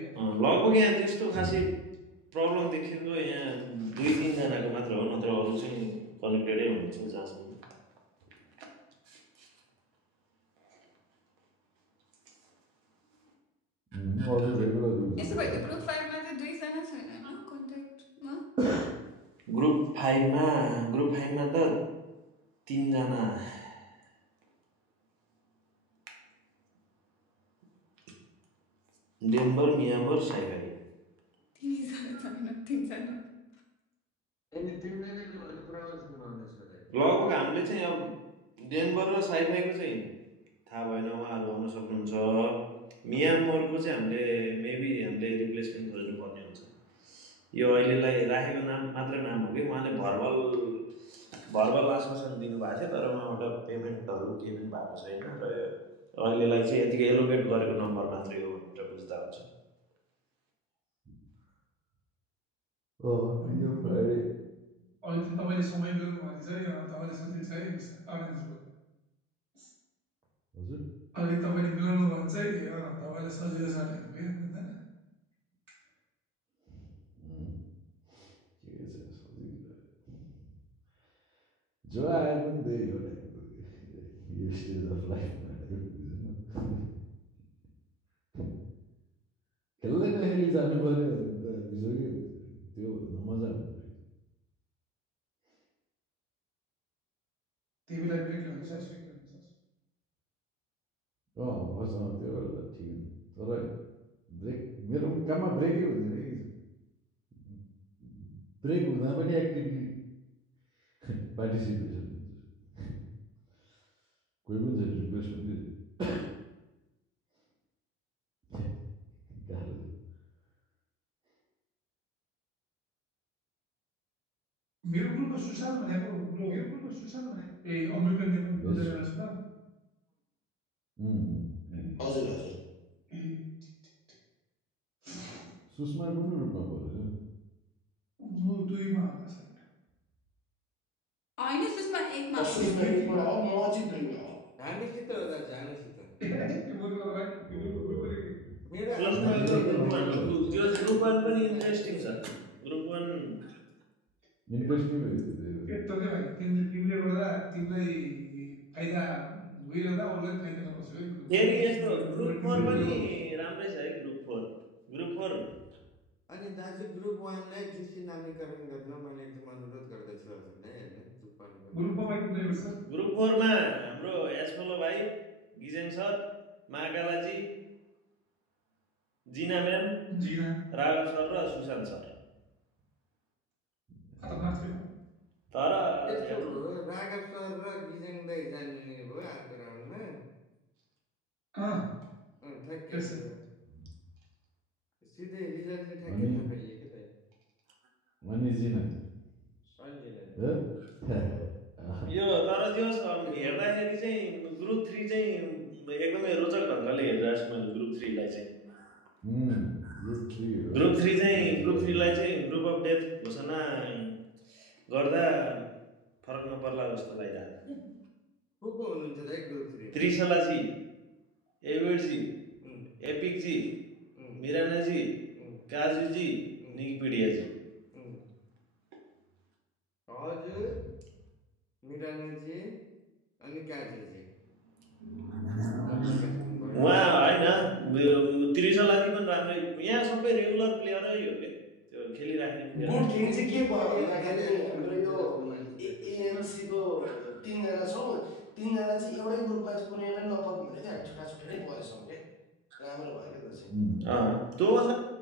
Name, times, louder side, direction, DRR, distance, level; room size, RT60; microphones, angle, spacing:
voice 1, 0.2-1.7 2.3-7.6 9.1-9.2 17.2-17.3 19.5-21.7 22.7-23.8 29.2-30.7 32.1-32.3 36.9-38.1 38.6-40.1 40.7-42.6 43.0-46.6 47.1-50.8 51.1-55.7 56.1-59.4 149.0-152.2 152.6-153.4 155.1-155.2 161.3-164.4 164.9-165.4 172.9-175.1 175.5-176.2 176.7-177.5 179.3-180.0 180.7-182.0 185.5-186.5 202.0-208.9 209.8-210.2 210.7-214.1 214.5-215.7 216.3-217.5 219.9-220.7 221.6-222.3 223.0-223.7 224.4-225.1 225.7-226.4 226.7-227.5 235.0-241.5 241.9-243.1 246.4-246.5 247.0-247.1 252.7-252.8 254.0-254.9, right 2 dB, 60° right, 1 dB, 0.7 m, -29 dB
voice 2, 13.9-15.6 18.6-18.9 63.0-64.2 70.5-70.8 76.7-76.8 77.2-77.5 78.1-78.3 78.6-79.0 79.3-79.6 80.1-80.2 81.8-86.9 88.3-88.5 89.8-93.9 98.5-99.2 101.4-103.0 103.4-103.7 104.3-106.4 107.4-107.6 108.0-108.4 108.6-109.9 111.0-112.3 112.7-112.9 114.5-115.7 116.0-116.3 118.5-118.7 119.3-119.9 126.4-127.5 128.6-128.9 131.0-131.9 135.7-137.1 147.5-148.1 149.1-150.5 154.5-155.7 162.5-162.9 184.2-184.4 193.7-193.8 196.1-196.4 198.2-198.9 200.4-200.6 201.0-201.4 201.8-202.1 209.2-210.8 211.3-212.0 253.7-254.0, right 1 dB, 15° right, -3 dB, 0.4 m, -32 dB
voice 3, 15.2-17.8 18.2-18.4 31.6-33.3 141.4-142.7, left 3 dB, 75° left, 2 dB, 0.6 m, -35 dB
voice 4, 34.5-36.8 144.6-146.1 148.7-152.4 162.0-162.2 166.3-172.0 186.0-190.2 192.4-193.4 195.0-197.1 199.7-200.4 201.3-201.5 203.2-203.6 218.6-220.1 222.6-222.9 224.1-224.4 225.4-225.6 226.6-226.8 227.9-228.2 230.1-230.8 231.8-232.8 233.4-234.2 235.8-236.8 243.2-246.3, left 1 dB, 10° left, -4 dB, 0.8 m, -41 dB
voice 5, 63.4-64.0 65.0-68.6 69.5-69.7 71.1-74.7 97.9-98.9 124.8-126.7 127.6-129.4 131.7-132.0 133.1-133.4 135.0-135.5 138.2-139.5 142.6-143.2 146.2-148.4 149.0-149.1 155.7-163.1 171.7-172.7 180.1-180.6 184.2-184.8 191.5-191.9 192.9-193.2 217.6-217.8, right 1 dB, 85° right, -8 dB, 1.1 m, -33 dB
voice 6, 132.0-132.5 142.4-144.3 242.7-252.2 252.8-253.7, left 2 dB, 40° left, -3 dB, 0.9 m, -32 dB
3.1 x 2.4 x 2.5 m, 1.0 s
figure-of-eight pair, 55°, 36 cm